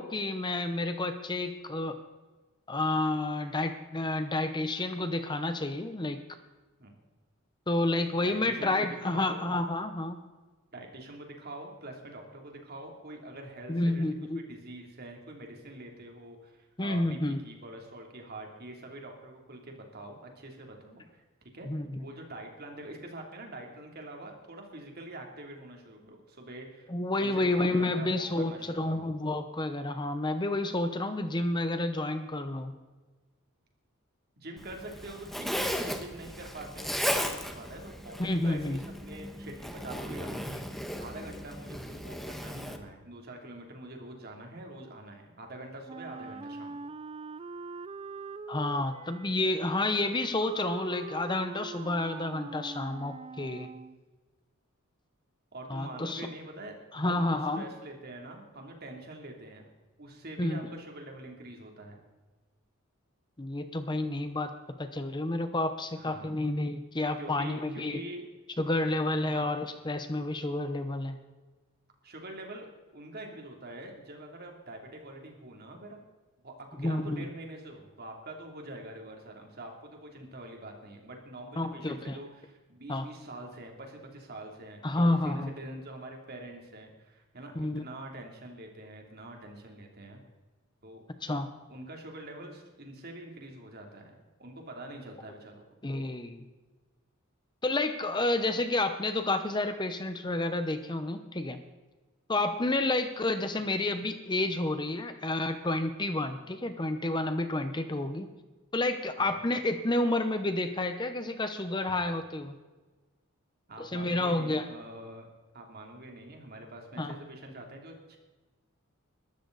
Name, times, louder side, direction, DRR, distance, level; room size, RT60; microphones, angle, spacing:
voice 1, 0.0-2.0 2.7-6.2 7.7-10.2 13.7-14.4 16.8-17.4 21.6-22.0 26.9-32.7 38.2-38.8 48.5-53.7 55.7-56.3 56.9-57.6 60.4-60.6 63.4-64.5 64.8-68.0 68.6-71.2 76.8-77.3 81.6-82.2 82.9-83.1 84.8-85.5 87.5-87.8 91.2-91.5 95.8-96.4 97.6-101.6 102.3-108.3 108.7-112.5 113.8-114.7 117.0-117.1, left 2 dB, 20° left, 9 dB, 0.8 m, -30 dB
voice 2, 8.2-8.9 9.1-9.5 10.7-21.7 22.0-26.9 27.2-29.1 34.4-46.8 55.5-59.6 60.0-62.0 65.9-66.4 67.2-68.2 69.2-69.5 72.0-72.7 72.9-76.0 76.4-90.2 90.8-91.0 91.7-95.6 109.2-109.4 113.7-115.3 115.5-118.2, right 1 dB, 50° right, 2 dB, 3.1 m, -45 dB
Zipper (clothing), 34.6-42.8, equal, ahead, 1.2 m, -36 dB
Wind instrument woodwind instrument, 45.9-54.0, right 4 dB, 25° right, 0.4 m, -43 dB
21.5 x 13.0 x 4.1 m, 1.2 s
head